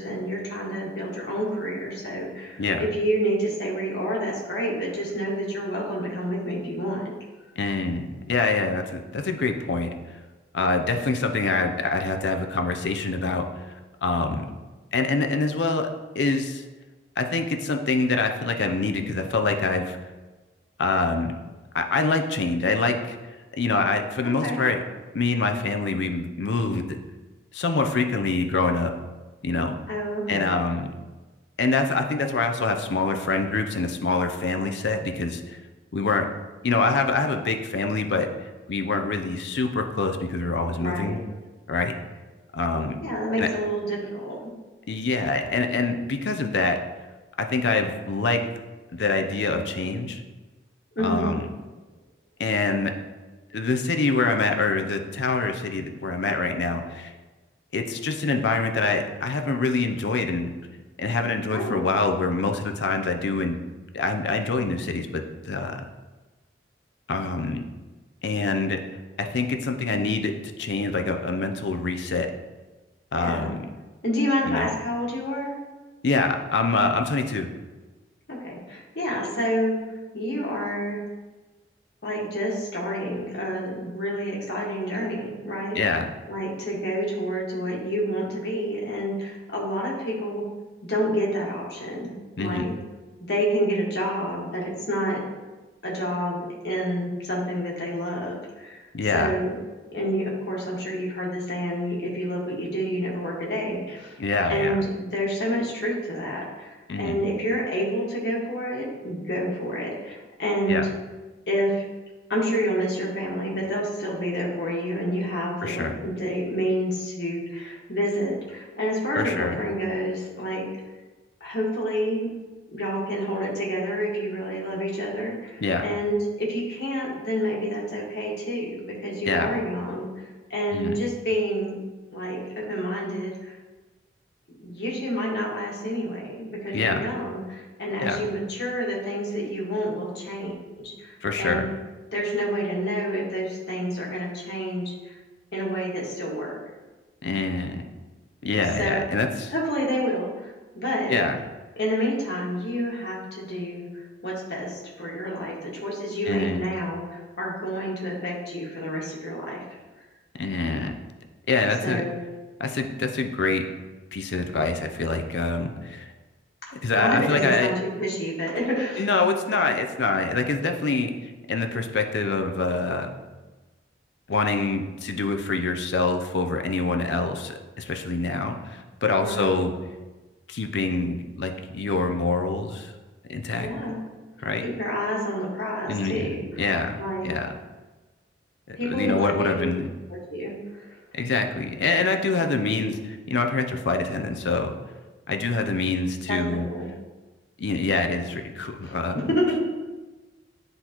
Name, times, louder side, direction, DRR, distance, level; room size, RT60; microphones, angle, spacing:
voice 1, 0.0-7.1 24.2-24.6 29.9-30.5 40.8-41.2 43.0-44.4 50.9-51.3 61.5-61.7 73.1-73.5 74.0-75.6 78.3-79.8 80.1-81.0 82.0-85.8 86.3-90.5 90.9-92.1 92.4-92.7 93.2-95.3 95.8-99.5 99.9-104.2 104.5-110.9 111.5-111.8 112.3-120.7 121.4-122.3 122.7-131.8 132.1-133.6 134.5-141.6 142.1-145.2 145.5-146.6 148.8-149.0 149.5-151.2 151.8-159.6 161.8-162.1 166.6-169.0 179.2-179.6 183.6-184.0 184.6-186.6 187.0-187.3 188.7-189.5 190.1-191.0 196.3-196.9 198.8-199.6, equal, 70° left, -3 dB, 1.6 m, -28 dB
voice 2, 7.6-9.9 10.5-13.4 14.0-14.5 14.9-15.9 16.1-16.6 17.2-20.0 20.8-21.3 21.7-23.2 23.6-24.8 25.1-27.0 27.5-28.9 29.4-29.7 30.3-30.9 31.6-35.6 35.9-36.3 36.6-41.2 41.7-41.9 42.5-43.0 43.4-43.5 44.9-46.8 47.4-48.4 48.9-50.2 51.0-51.4 52.4-52.9 53.5-57.1 57.7-60.5 61.0-63.6 63.9-65.8 67.1-67.6 68.2-68.8 69.2-72.3 73.1-73.7 74.4-74.7 76.0-77.5 85.7-86.0 92.4-92.7 98.9-99.3 104.2-104.7 106.9-107.2 110.7-110.8 115.6-115.9 119.2-119.6 125.6-125.9 129.2-129.5 130.7-131.0 136.7-137.1 138.0-138.2 141.2-141.6 147.2-147.8 148.4-149.5 151.1-151.4 156.3-156.6 160.4-161.0 161.5-162.0 162.6-163.6 164.1-166.1 166.8-167.7 169.0-171.1 171.5-173.1 174.3-179.7 180.5-182.9 183.3-183.7 184.4-184.6 185.9-187.5 188.7-189.9 191.1-194.7 195.3-196.7 197.6-199.3, left 3 dB, 85° left, 6 dB, 0.5 m, -25 dB
9.9 x 3.9 x 2.9 m, 1.2 s
head